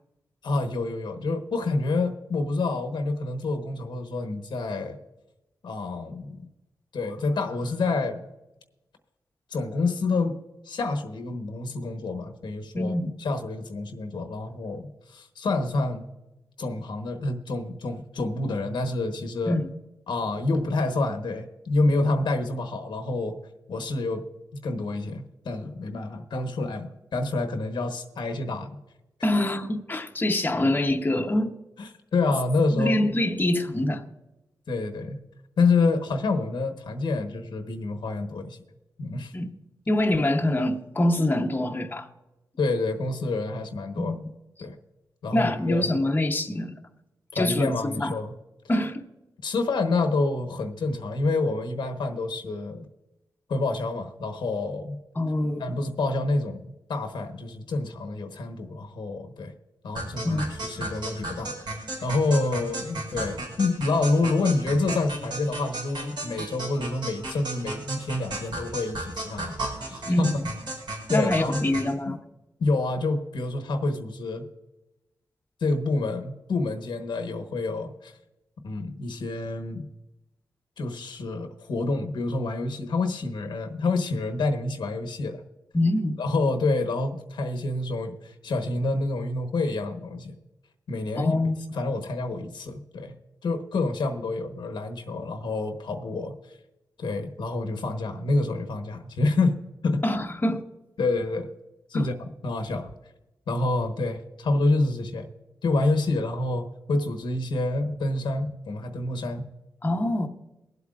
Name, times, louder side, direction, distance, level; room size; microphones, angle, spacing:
voice 1, 0.4-5.0 5.6-6.5 6.9-8.2 9.5-10.4 10.6-16.1 16.6-19.6 20.1-23.4 23.7-24.2 24.5-28.7 31.8-33.0 34.7-35.2 35.6-38.6 39.0-39.3 42.6-44.2 44.6-44.8 45.2-46.0 47.3-48.3 49.4-52.9 53.5-55.0 55.6-59.5 59.8-61.5 62.0-70.3 71.1-71.7 72.1-72.2 72.6-74.4 75.6-78.1 78.6-79.9 80.8-85.4 86.2-90.4 90.9-93.1 93.4-96.3 97.0-100.0 101.0-101.5 101.9-102.9 103.5-105.3 105.6-109.5, left 3 dB, 90° left, 1.2 m, -28 dB
voice 2, 12.7-13.1 19.5-19.7 29.2-31.6 32.7-34.0 39.3-39.5 39.9-42.1 44.0-44.2 45.3-46.7 47.3-48.2 48.7-49.0 55.2-55.6 60.2-60.5 70.1-70.3 71.1-72.2 85.7-86.2 91.1-91.6 100.0-100.6 101.9-102.1 109.8-110.3, left 1 dB, 25° left, 0.9 m, -25 dB
sound 1, 60.0-71.9, right 2 dB, 85° right, 4.9 m, -34 dB
23.0 x 8.1 x 2.5 m
wide cardioid pair, 90°, 8 cm